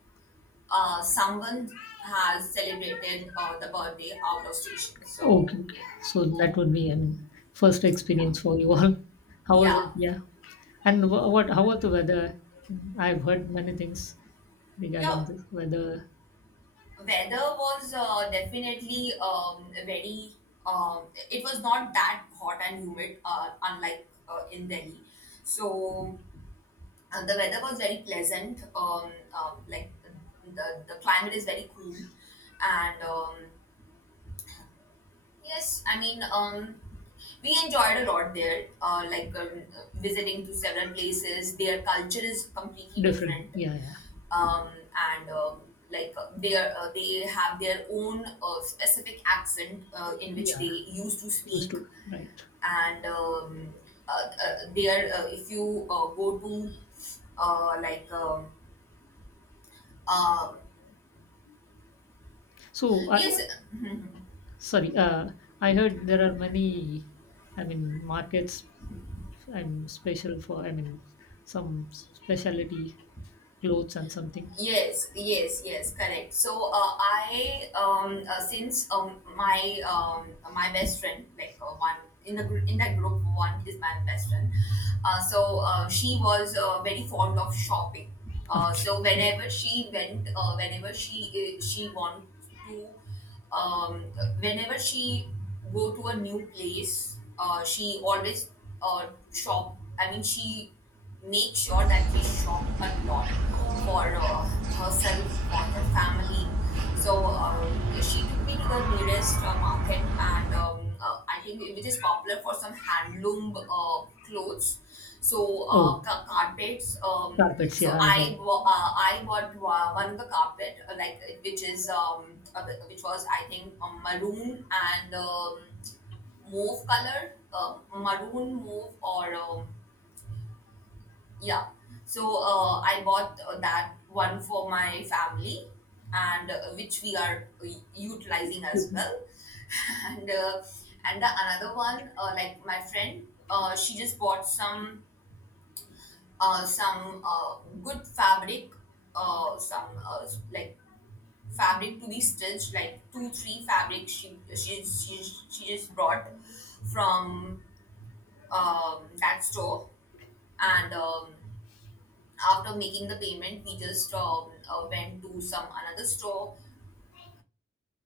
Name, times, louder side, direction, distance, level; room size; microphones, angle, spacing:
voice 1, 0.7-1.7 2.0-5.4 9.6-9.9 15.0-15.2 17.1-20.3 20.7-21.0 21.3-24.0 24.3-24.9 25.5-26.1 27.1-30.1 30.5-32.0 32.6-33.5 35.4-36.7 37.2-42.7 43.3-43.4 43.8-44.0 44.3-45.6 45.9-51.7 52.6-53.7 54.1-56.7 57.0-58.5 60.1-60.5 62.9-63.5 63.7-64.1 69.1-69.2 74.5-88.0 88.5-92.2 92.7-92.9 93.5-95.3 95.6-97.1 97.4-98.4 98.8-99.7 100.0-100.6 101.2-103.3 103.9-106.5 107.0-114.0 114.3-117.4 117.8-122.3 122.5-125.6 126.5-129.6 130.3-130.4 131.4-131.7 132.1-135.6 136.1-139.2 139.5-140.6 141.0-143.2 143.5-145.0 146.4-148.6 149.1-150.7 151.6-156.2 156.8-157.5 158.5-159.8 160.6-161.3 162.4-166.5, left 1 dB, 15° left, 0.5 m, -30 dB
voice 2, 1.8-2.2 2.9-3.0 3.3-3.5 4.2-4.3 4.7-4.8 5.2-7.2 7.6-9.0 9.5-10.2 10.4-10.6 10.8-14.1 14.8-16.0 43.0-44.0 50.4-50.8 51.5-52.5 62.6-63.4 64.6-65.3 65.6-67.0 67.6-68.6 69.5-71.0 71.5-72.9 73.6-74.5 88.5-88.8 92.6-92.7 112.0-112.1 112.8-112.9 115.7-115.9 117.4-118.3 138.7-139.0 167.2-167.4, left 5 dB, 80° left, 0.3 m, -26 dB
sound 1, 101.7-110.6, right 1 dB, 90° right, 0.4 m, -27 dB
2.5 x 2.4 x 2.3 m
head